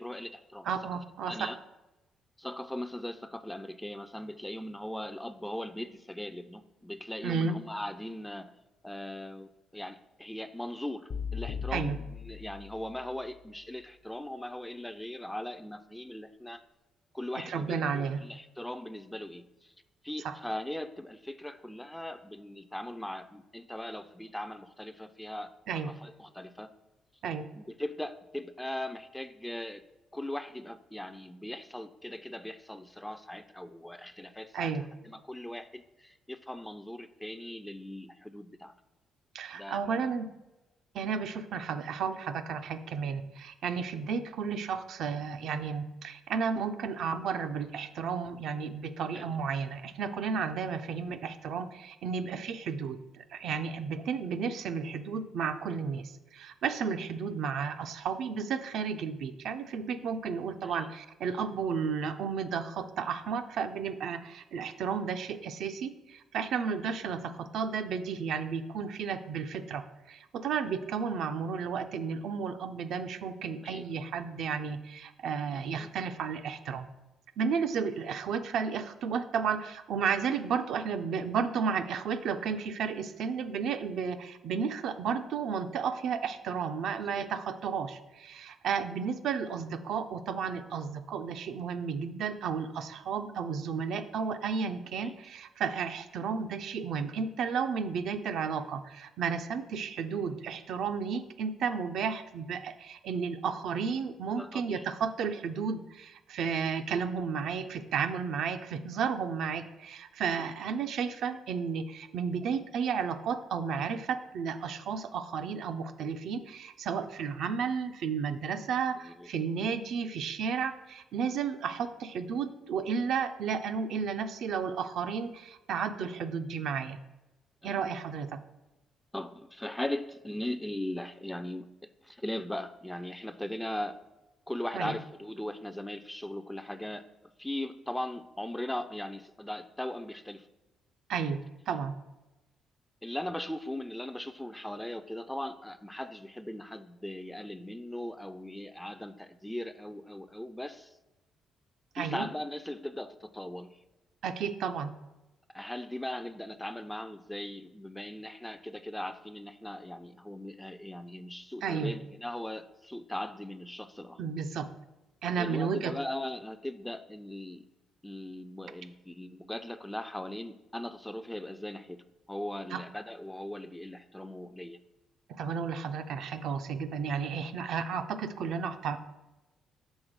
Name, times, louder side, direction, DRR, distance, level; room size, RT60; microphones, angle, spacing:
voice 1, 0.0-0.7 1.3-1.6 2.4-8.5 8.8-16.6 17.1-19.7 20.0-25.5 25.8-26.7 27.5-29.8 30.1-38.7 39.5-40.1 49.1-49.4 60.6-60.9 73.6-73.9 75.5-75.9 86.9-87.3 95.0-95.2 104.4-104.9 110.3-110.5 119.0-119.3 127.6-127.8 129.1-134.0 134.5-137.1 137.4-140.5 143.0-150.9 152.0-153.8 155.5-164.2 165.3-167.7 168.0-172.0 172.3-174.8, left 1 dB, 5° left, 11 dB, 0.3 m, -39 dB
voice 2, 0.6-1.5 7.2-7.6 11.7-12.0 17.5-18.2 20.2-20.3 25.7-25.9 27.2-27.5 34.5-34.8 39.3-40.3 40.9-76.9 77.4-127.0 127.6-128.4 134.7-135.0 141.1-141.4 141.7-141.9 151.9-152.3 154.2-154.9 161.6-161.9 164.2-164.7 165.2-165.9 172.7-172.8 175.3-179.0, right 6 dB, 75° right, 8 dB, 0.4 m, -33 dB
sound 1, 11.1-13.2, left 7 dB, 65° left, 0.6 m, -38 dB
6.2 x 3.6 x 5.0 m, 1.0 s
cardioid pair, 90°, 0 cm